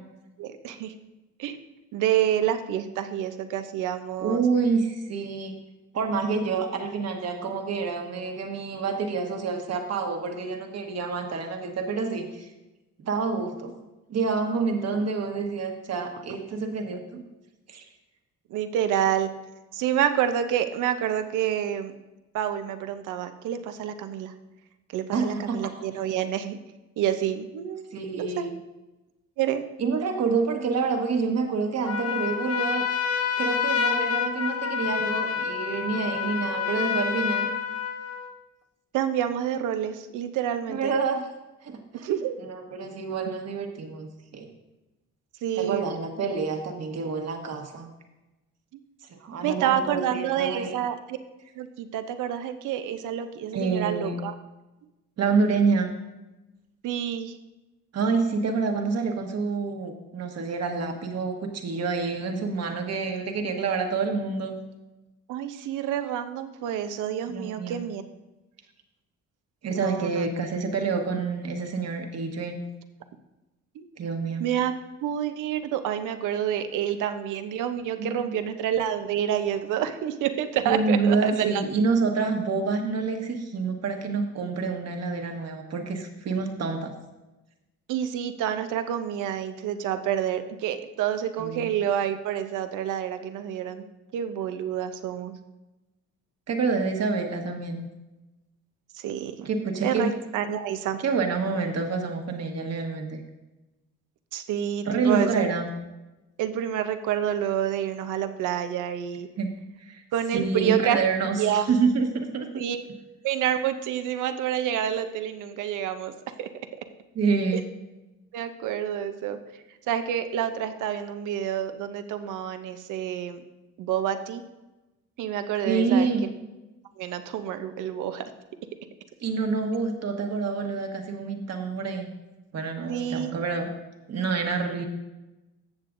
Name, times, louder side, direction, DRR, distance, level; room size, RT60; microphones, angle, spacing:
voice 1, 0.4-0.9 1.4-1.6 1.9-4.4 18.5-19.3 19.7-21.9 22.3-24.3 24.9-26.6 27.0-27.8 28.1-28.5 29.4-29.6 38.9-40.9 42.0-42.4 45.4-45.9 49.4-51.2 51.6-54.3 56.8-57.4 65.3-68.0 69.7-70.3 73.7-73.8 74.4-74.7 75.0-81.6 87.9-93.9 94.1-95.3 98.9-99.5 99.8-101.0 104.3-105.5 106.4-109.3 110.1-111.0 111.4-111.7 112.5-112.8 113.2-116.1 116.4-116.5 117.5-117.6 118.3-119.4 119.9-123.4 123.8-124.4 125.2-126.3 127.0-128.2 132.9-133.4, right 10 dB, 90° right, 9 dB, 0.8 m, -28 dB
voice 2, 4.2-5.6 5.9-12.5 13.0-13.7 14.1-17.2 17.7-17.8 25.1-25.7 27.9-28.6 29.8-32.9 33.4-37.5 40.7-41.3 41.6-42.1 42.4-44.5 45.5-47.9 49.1-50.8 53.5-54.2 55.2-55.9 57.9-64.5 67.3-67.8 69.6-72.6 74.0-74.5 78.0-78.3 80.6-86.9 91.4-91.7 96.5-97.9 99.4-100.1 101.0-103.2 104.8-105.7 109.4-109.5 109.8-110.0 110.3-112.5 117.1-117.6 125.6-126.2 129.2-132.1 132.5-133.7 134.1-134.8, right 4 dB, 55° right, 4 dB, 1.4 m, -27 dB
Trumpet, 31.8-38.3, left 7 dB, 55° left, 0.8 m, -28 dB
13.5 x 7.5 x 2.6 m, 1.0 s
cardioid pair, 90°, 30 cm